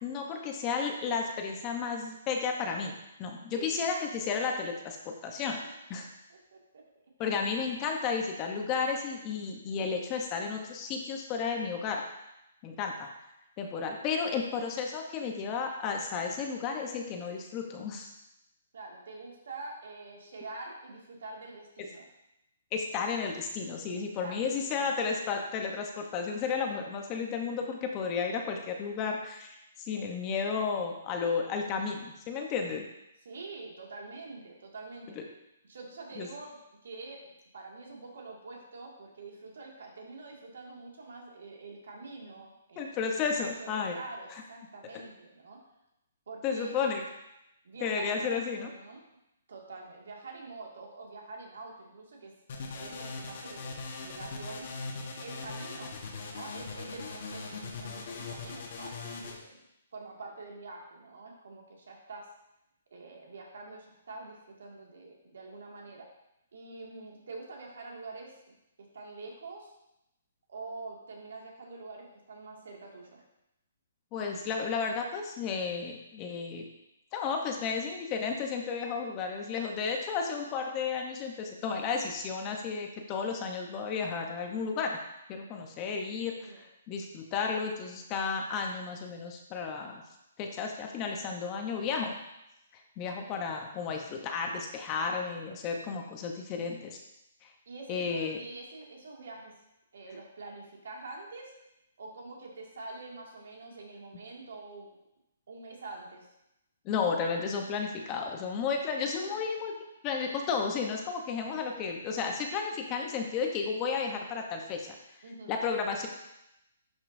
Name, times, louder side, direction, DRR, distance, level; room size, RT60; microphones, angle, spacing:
voice 1, 0.0-5.6 5.9-6.1 7.2-12.0 12.6-13.1 13.6-18.1 21.8-21.9 22.7-32.9 35.1-35.2 36.2-36.3 42.8-44.0 46.4-47.0 47.8-48.7 74.1-76.7 77.1-85.0 85.3-86.5 86.9-90.0 90.4-92.1 93.0-97.0 97.4-97.5 97.9-98.4 106.8-109.7 110.0-115.0 115.5-116.1, left 5 dB, 25° left, 2 dB, 0.9 m, -33 dB
voice 2, 6.3-6.8 7.2-7.4 18.7-22.1 23.9-24.6 24.8-24.9 33.2-35.2 35.7-36.5 36.8-37.2 37.5-45.6 46.3-46.8 47.6-49.0 49.5-52.3 52.6-54.7 55.2-56.0 56.2-59.6 59.9-62.3 62.9-66.1 66.5-68.3 68.9-69.7 70.5-73.2 86.1-86.6 97.7-99.5 99.9-101.5 102.0-104.9 105.5-106.3 109.2-109.5 115.2-115.5, right 3 dB, 75° right, -1 dB, 2.1 m, -46 dB
sound 1, 52.5-59.4, left 4 dB, 50° left, 1.4 m, -40 dB
11.0 x 5.4 x 2.7 m, 0.87 s
hypercardioid pair, 160°, 0 cm